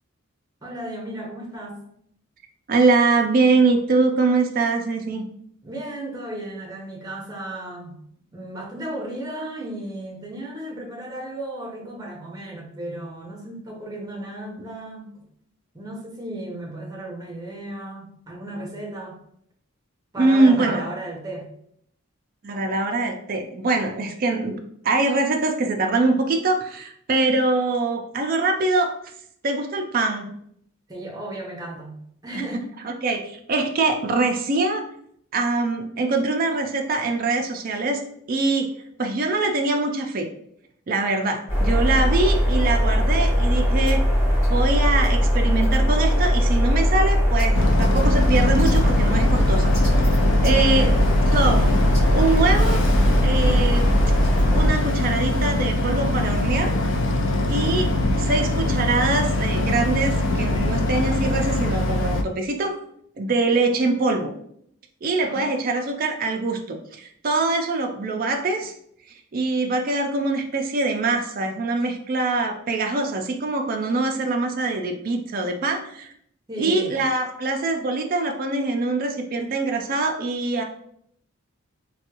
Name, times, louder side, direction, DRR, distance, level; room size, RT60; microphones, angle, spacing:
voice 1, 0.6-1.8 5.6-8.0 8.3-15.2 15.7-19.2 20.1-21.5 30.9-32.7 41.8-42.2 50.6-51.0 65.2-65.6 76.5-77.0, right 1 dB, 15° right, -2 dB, 0.7 m, -35 dB
voice 2, 2.7-5.3 20.2-20.9 22.4-24.6 24.8-28.9 29.4-30.3 32.8-34.8 35.3-38.0 38.3-38.7 39.0-40.3 40.9-44.0 44.5-49.7 50.4-50.9 51.3-51.7 52.1-52.8 53.2-53.9 54.5-56.7 57.5-57.9 58.1-62.8 63.2-64.3 65.0-68.7 69.1-76.1 76.6-80.6, right 3 dB, 40° right, 3 dB, 0.4 m, -23 dB
sound 1, 41.5-54.7, equal, 15° left, 1.4 m, -20 dB
Boat Water vehicle, 47.5-62.2, left 2 dB, 55° left, 0.4 m, -23 dB
3.4 x 2.3 x 2.8 m, 0.68 s
head